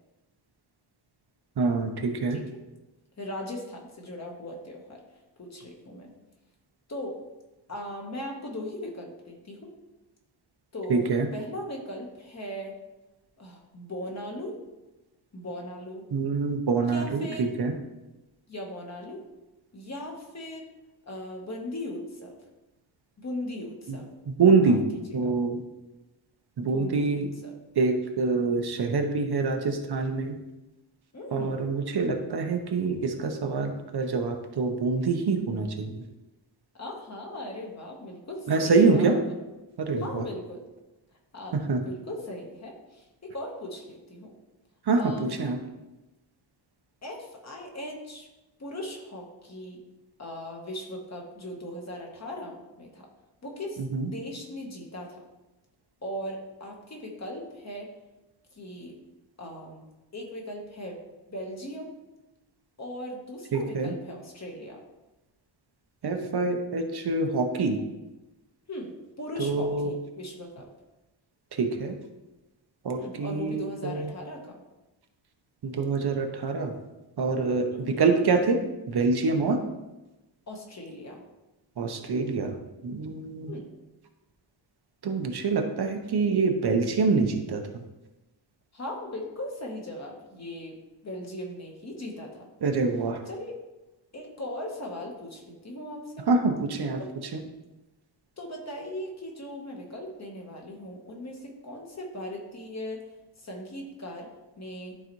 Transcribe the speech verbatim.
हाँ ठीक है। राजस्थान से जुड़ा हुआ त्योहार पूछ रही हूँ मैं। तो आ, मैं आपको दो ही विकल्प देती हूँ। तो ठीक है। पहला विकल्प है अ, बोनालू, बोनालू, हम्म, या बोनालू फिर, ठीक है। या बोनालू, या फिर अ, बंदी उत्सव, बूंदी उत्सव, बूंदी। माफ वो कीजिएगा, बूंदी बूंदी उत्सव। एक अ, शहर भी है राजस्थान में। हम्म। और मुझे लगता है कि इसका सवाल का जवाब तो बूंदी ही होना चाहिए। आहा, अरे वाह, बिल्कुल मैं सही सही हूँ क्या? जवाब। अरे हाँ वाह। बिल्कुल, आप बिल्कुल सही है। एक और पूछ लेती हूँ। हाँ हाँ, पूछें आप। एफ आई एच पुरुष हॉकी अ, विश्व कप जो दो हज़ार अठारह में था, वो किस हम्म, देश ने जीता था? और आपके विकल्प है कि अम, एक विकल्प है बेल्जियम, और दूसरा ठीक है। विकल्प है Australia. F I H hockey. हम्म, तो पुरुष हॉकी विश्व कप। ठीक है। हम्म, हॉकी। और वो भी तो दो हज़ार अठारह का। दो हज़ार अठारह। और हम्म, विकल्प क्या थे? बेल्जियम और ऑस्ट्रेलिया। ऑस्ट्रेलिया। हम्म, हम्म, तो मुझे लगता है कि ये बेल्जियम ने जीता था। हाँ बिल्कुल सही जवाब, ये बेल्जियम ने ही जीता था। अरे वाह। चलिए, एक और सवाल पूछ लेती हूँ आपसे। हाँ हाँ, पूछें आप पूछें। तो बताइए कि जो मैं विकल्प देने वाली हूँ उनमें से कौन से भारतीय संगीतकार ने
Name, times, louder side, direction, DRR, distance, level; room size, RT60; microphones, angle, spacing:
voice 1, 1.6-2.4 10.9-11.3 16.1-17.7 23.9-24.0 24.4-24.8 25.1-25.6 26.6-27.3 27.8-30.4 31.3-36.0 38.5-39.1 39.8-40.2 41.7-41.8 44.9-45.6 53.9-54.1 63.5-63.9 66.0-67.8 69.4-69.9 71.6-72.0 72.8-74.1 75.6-76.7 77.2-77.7 78.0-78.6 78.9-79.6 81.8-82.5 82.8-83.5 85.0-87.6 92.6-93.2 96.3-97.0, right 4 dB, 55° right, 5 dB, 0.8 m, -25 dB
voice 2, 3.2-5.0 5.4-6.1 6.9-7.2 7.7-9.7 10.7-12.8 13.4-14.6 15.3-16.0 16.8-17.5 18.5-19.2 19.7-20.7 21.1-22.4 23.2-24.1 24.6-24.8 25.2-25.4 26.7-27.5 31.1-31.7 36.7-39.2 40.0-40.6 41.3-41.6 41.8-44.3 45.0-45.4 45.6-45.8 47.0-48.3 48.6-49.8 50.2-53.1 53.4-55.2 56.0-57.9 58.5-59.0 59.4-59.8 60.1-61.0 61.3-61.9 62.8-64.8 68.7-70.7 72.9-74.6 77.7-78.0 80.5-81.2 83.5-83.7 88.7-90.8 91.0-92.5 93.3-93.6 94.1-96.3 97.0-97.1 98.4-103.0 103.4-104.3 104.6-105.0, left 1 dB, 35° left, 0 dB, 1.2 m, -38 dB
12.0 x 4.0 x 3.1 m, 1.0 s
wide cardioid pair, 180°, 47 cm